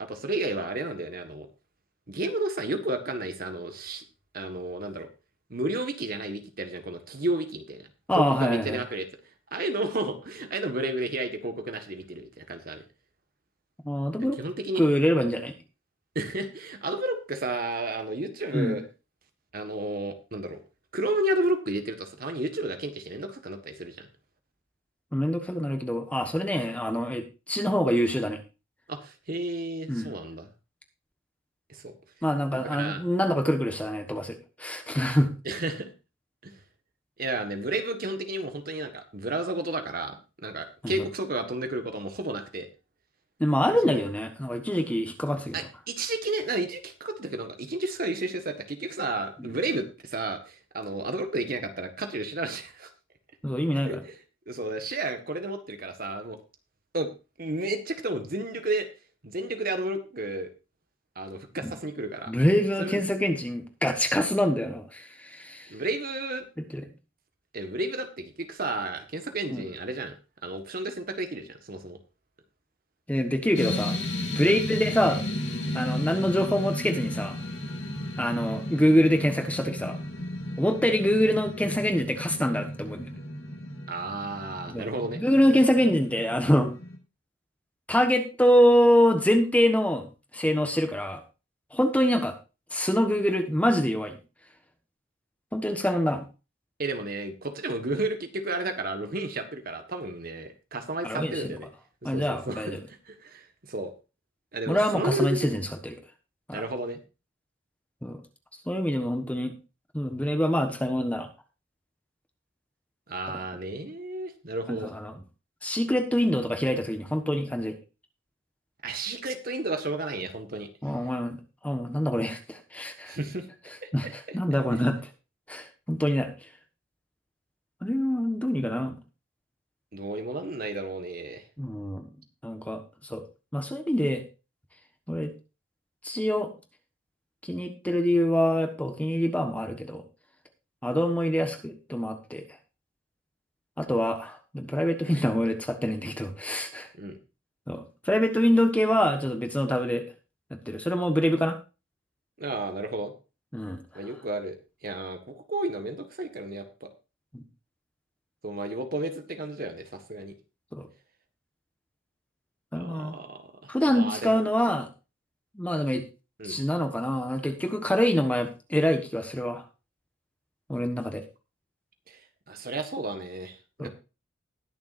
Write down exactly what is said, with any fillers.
あとそれ以外はあれなんだよね、あの、ゲームのさ、よくわかんないさ、あの、しあの、なんだろう、無料ウィキじゃないウィキってあるじゃん、この企業ウィキみたいな。ああ、広告がめっちゃはいはいはい。長くるやつ。ああいうのを、ああいうのをブレイブで開いて広告なしで見てるみたいな感じだね。あアドブロ基本的ックに、入れればいいんじゃない？アドブロックさ、あの、うん。YouTube、あの、なんだろう、Chrome にアドブロック入れてるとさ、たまに YouTube が検知してめんどくさくなったりするじゃん。めんどくさくなるけど、あ、それね、あの、エッジの方が優秀だね。あ、へえ、うそうなん。んだ。そう。まあ、なんか、だかあら、何度かくるくるしたらね、飛ばせる。いやね、ブレイブ基本的にもう本当になんか、ブラウザごとだから、なんか、はい警は告い。速が飛んでくることもほぼなくて、でまあ、あるんだけどそね、なんか一時期引っかかってたう。けあ、ど。一時期ね、なんか一時期引っかかってたけど、なんか一日二日優秀してされたら結局さ、うんブレイブってさ、あの、アドブロックできなかったら価値失うし、そう意味ないから。そうだ、シェアこれで持ってるからさ、もう、うんめっちゃくちゃもう全力で、全力でアドブロック、あの、復活させに来るから、ブレイブそのれ検索エンジンガチカスなんだよな。ブレイブ、えっとねえ、ブレイブだって結局さ、検索エンジンあれじゃん。あの、オプションで選択できるじゃん、そもそも。でできるけどさ、ブレイブでさ、あの何の情報もつけずにさ、あの Google で検索したときさ、思ったより Google の検索エンジンってカスなんだって思うんだよね。あー、なるほどね。Google の検索エンジンってあのターゲット前提の性能してるから、本当になんか素の Google マジで弱い。本当に使い物にならん。え、でもね、こっちでも Google 結局あれだから、ログインしちゃってるから、多分ね、カスタマイズされてるんだよね。あ、じゃあ大丈夫。そう。俺はもうカスタマイズせずに使ってる。なるほどね。うん、そういう意味でも本当に、うん、ブレイブはまあ使い物なら。あーねー、なるほど。あのシークレットウィンドウとか開いたときに本当に感じる。あ、シークレットウィンドウはしょうがないね、本当に。あ、お前、あ、なんだこれ。なんだこれなって。本当にない。あれはどうにかな。どうにもなんないだろうね。うん。なんか、そう。まあそういう意味で、俺、一応気に入ってる理由は、やっぱお気に入りバーもあるけど、アドオンも入れやすくともあって、あとは、プライベートウィンドウも俺使ってないんだけど、うん、そうプライベートウィンドウ系はちょっと別のタブでやってる。それもブレイブかな。ああ、なるほど。うん。まあ、よくある。いやー、ここ多いのめんどくさいからね、やっぱ。うん、そう、まあ、用途別って感じだよね、さすがに。そう。ああ普段使うのは、まあでもエッジなのかな、うん。結局軽いのが偉い気がするわ。俺の中で。あ、そりゃそうだね。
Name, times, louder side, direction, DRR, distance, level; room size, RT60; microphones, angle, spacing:
voice 1, 0.0-1.5 2.1-4.0 4.3-5.1 5.5-9.1 9.5-12.8 14.4-14.8 16.1-18.8 19.5-20.6 20.9-24.1 28.9-30.5 31.7-31.9 32.5-33.0 35.4-35.9 36.4-36.5 37.2-40.1 40.4-42.7 43.8-44.0 45.5-52.9 53.9-54.2 54.5-56.4 56.9-57.1 57.4-58.9 59.2-60.5 61.1-62.3 62.8-63.0 65.7-66.4 67.5-70.1 70.4-72.0 74.4-74.6 83.9-85.2 96.8-101.7 102.0-103.9 104.5-105.6 106.5-107.0 113.1-114.9 118.8-120.7 123.1-123.4 123.8-124.1 124.7-124.8 129.9-131.4 147.0-147.2 152.4-153.1 153.9-154.6 154.8-156.9 158.4-160.3 162.7-164.4 166.4-166.6 172.1-172.2 172.5-173.9, right 2 dB, 50° right, 7 dB, 1.5 m, -32 dB
voice 2, 8.1-8.8 13.8-14.4 14.8-15.5 18.5-18.8 25.1-28.4 29.9-30.1 32.2-35.3 40.8-40.9 43.4-45.6 49.4-49.5 53.4-54.0 61.6-61.7 62.3-65.7 66.6-66.8 69.5-69.6 73.1-74.0 74.4-75.2 75.7-77.4 78.2-80.0 80.6-83.1 84.7-84.9 85.1-86.7 87.9-90.1 90.3-91.2 91.7-92.3 92.7-94.2 95.5-96.2 101.0-101.5 102.0-102.8 104.7-106.0 106.5-106.6 108.0-108.2 108.7-109.5 109.9-111.3 114.7-115.1 115.6-117.7 120.8-121.4 121.6-123.2 123.9-125.0 125.5-126.3 127.8-129.0 131.6-132.1 132.4-133.2 133.5-134.2 135.1-135.3 136.0-136.5 137.5-140.0 140.8-142.4 143.8-146.9 147.7-150.0 150.5-151.6 153.5-153.8 157.3-157.4 160.7-160.9 162.7-163.2 163.7-164.9 165.5-166.0 166.4-169.6 170.7-171.2 173.8-173.9, equal, 5° left, 6 dB, 1.3 m, -25 dB
sound 1, 73.5-87.0, left 1 dB, 70° left, 2.6 m, -34 dB
20.0 x 7.0 x 2.6 m, 0.30 s
head